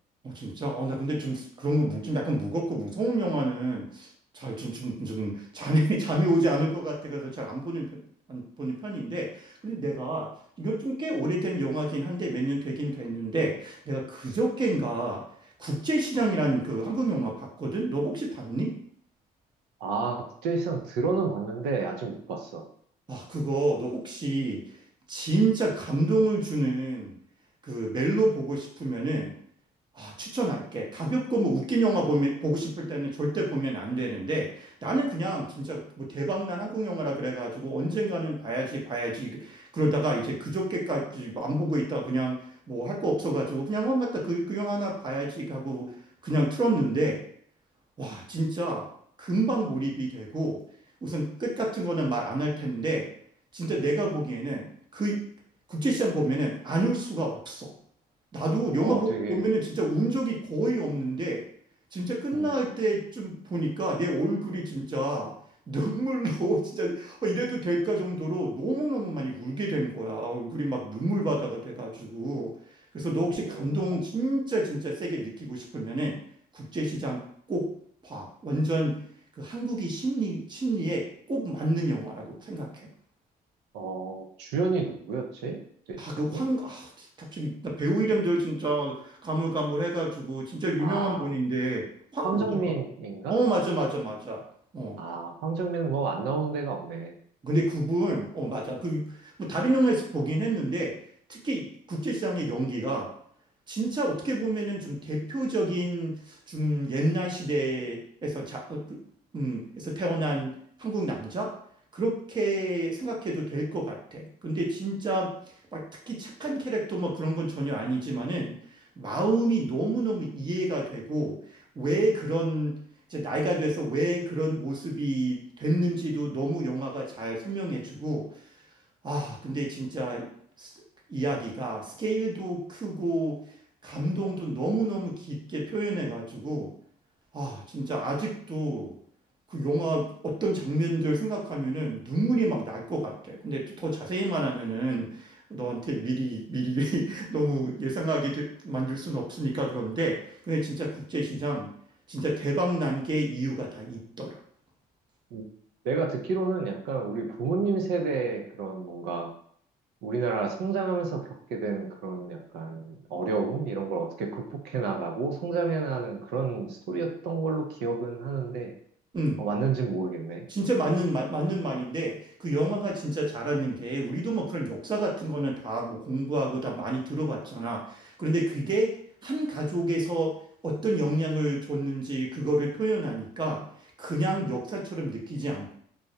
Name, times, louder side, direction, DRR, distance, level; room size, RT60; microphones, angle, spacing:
voice 1, 0.2-4.1 4.3-8.0 8.3-10.3 10.6-15.2 15.6-18.7 23.1-24.6 25.1-27.2 27.6-29.3 30.0-42.4 42.7-45.9 46.2-47.2 48.0-48.9 49.2-50.6 51.0-53.1 53.5-55.3 55.7-57.7 58.3-61.4 61.9-65.3 65.7-72.5 72.9-76.2 76.5-77.2 77.5-77.7 78.0-79.0 79.4-82.9 86.0-91.8 92.1-92.7 93.3-94.4 94.7-95.0 97.4-100.9 101.3-103.1 103.7-109.0 109.3-111.5 111.9-115.3 115.7-118.6 119.0-121.4 121.8-122.8 123.1-128.3 129.0-130.3 130.6-130.7 131.1-133.4 133.8-136.7 137.3-138.9 139.5-151.7 152.1-154.4 169.1-169.4 170.5-179.0 179.2-180.4 180.6-183.6 184.0-185.7, right 1 dB, 25° right, -1 dB, 0.6 m, -29 dB
voice 2, 19.8-22.7 58.8-59.5 62.3-62.8 73.4-73.8 83.7-85.6 85.9-86.5 90.8-91.3 92.2-93.4 95.0-97.1 155.3-155.4 155.8-159.3 160.0-168.7 169.4-170.5, right 4 dB, 80° right, 2 dB, 0.5 m, -30 dB
2.3 x 2.1 x 2.7 m, 0.62 s
cardioid pair, 110°, 17 cm